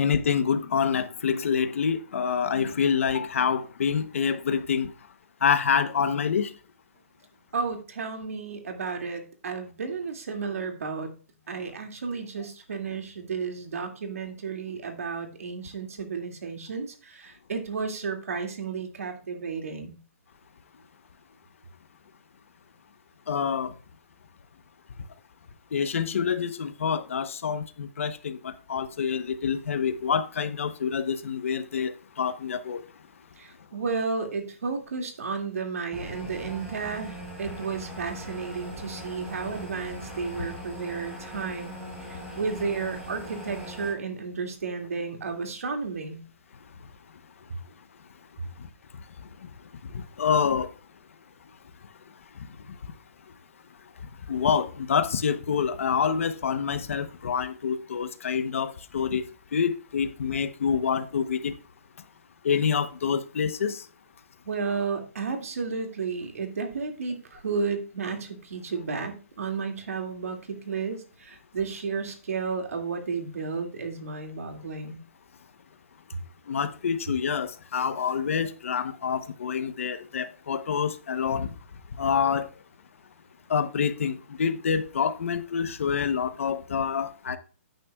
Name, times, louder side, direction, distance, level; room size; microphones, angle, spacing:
voice 1, 0.0-4.9 5.4-6.5 23.3-23.7 25.7-32.8 49.9-50.7 54.3-59.2 59.5-61.5 62.4-63.8 76.5-81.5 82.0-82.5 83.5-87.4, left 7 dB, 65° left, 0.9 m, -27 dB
voice 2, 7.5-11.1 11.5-19.9 33.4-41.7 42.1-46.2 64.5-75.0, right 5 dB, 80° right, 2.2 m, -32 dB
sound 1, 35.9-43.9, left 1 dB, 5° right, 4.1 m, -40 dB
11.0 x 9.3 x 2.3 m
hypercardioid pair, 165°, 8 cm